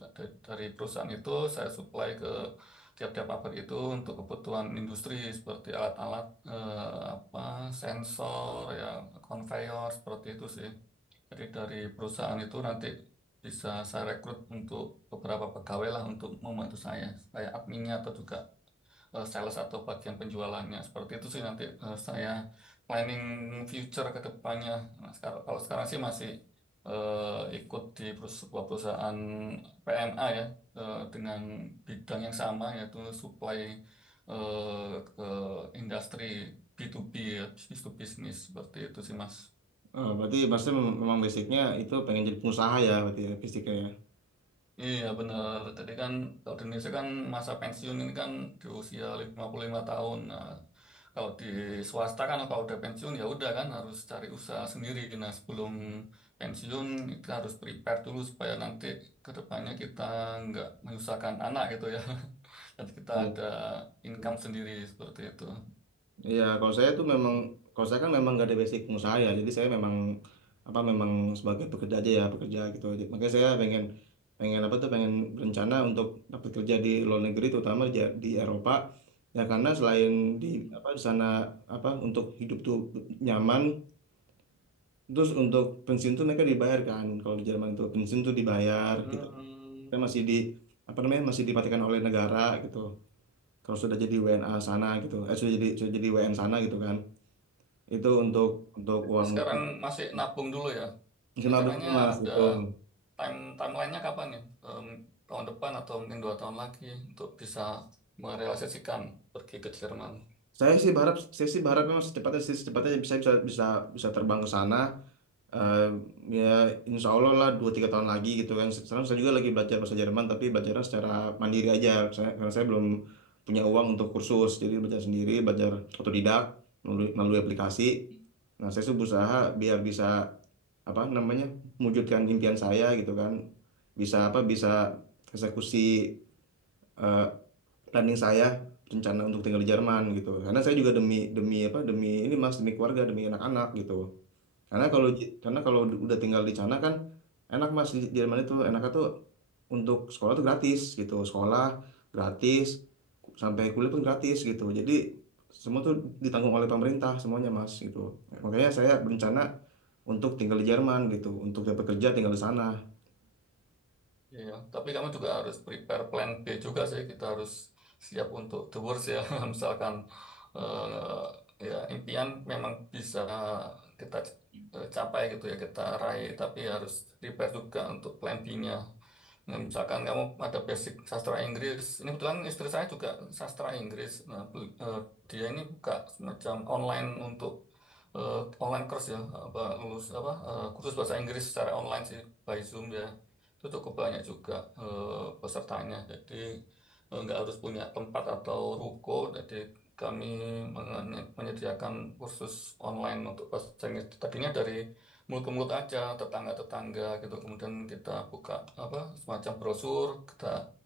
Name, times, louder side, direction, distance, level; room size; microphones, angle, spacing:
voice 1, 0.0-10.8 11.3-13.0 13.4-14.9 15.2-18.4 18.9-26.4 26.8-39.5 44.8-59.0 59.2-65.6 67.4-67.5 80.4-80.8 89.0-89.9 99.2-100.9 101.5-102.6 103.2-105.0 105.3-107.9 108.2-109.1 109.5-110.2 164.3-174.3 174.7-187.5 187.9-193.2 193.6-196.6 197.1-199.7 200.0-210.7, right 1 dB, 5° right, 0.4 m, -37 dB
voice 2, 39.9-43.9 63.1-63.3 66.2-67.5 67.8-70.2 70.7-73.9 74.4-78.9 79.3-83.8 85.1-89.3 89.9-90.5 90.9-92.9 93.7-97.0 97.9-99.4 101.4-102.7 110.6-114.9 115.5-123.1 123.5-126.5 126.8-128.0 128.6-130.3 130.9-133.5 134.0-135.0 135.3-136.1 137.0-137.3 137.9-138.6 138.9-144.1 144.7-145.2 145.4-147.0 147.5-149.1 149.7-151.8 152.1-152.8 153.4-155.1 155.6-159.5 160.1-162.8, right 4 dB, 80° right, 0.4 m, -27 dB
2.4 x 2.2 x 3.3 m
head